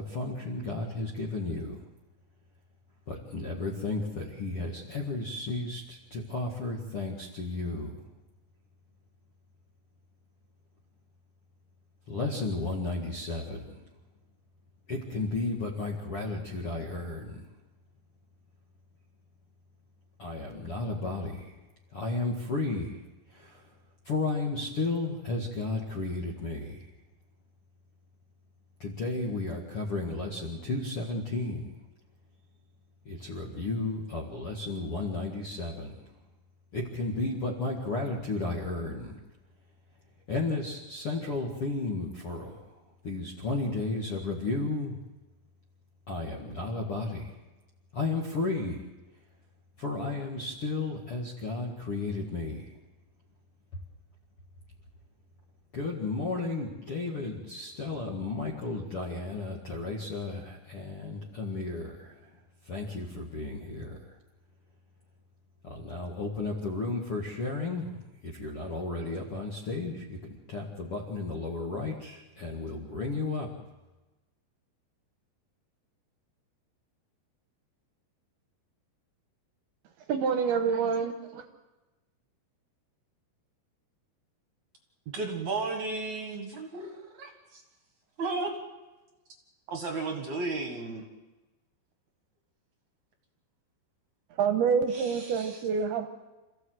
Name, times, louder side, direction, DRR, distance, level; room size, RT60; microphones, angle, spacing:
voice 1, 0.0-1.9 3.1-8.1 12.1-13.8 14.9-17.5 20.2-21.6 21.9-23.0 23.3-23.7 24.0-26.9 28.8-31.7 33.1-36.1 36.7-39.2 40.3-42.7 43.0-45.0 46.1-47.4 47.9-48.9 49.8-52.8 53.7-53.8 55.7-64.2 65.6-73.5, left 3 dB, 50° left, -1 dB, 1.8 m, -33 dB
voice 2, 80.1-81.4 94.4-96.1, right 6 dB, 70° right, 6 dB, 2.7 m, -27 dB
voice 3, 85.1-87.6 88.2-88.5 89.7-91.1 94.9-95.6, right 3 dB, 55° right, 3 dB, 2.4 m, -34 dB
27.5 x 15.0 x 7.9 m, 1.1 s
omnidirectional pair, 5.3 m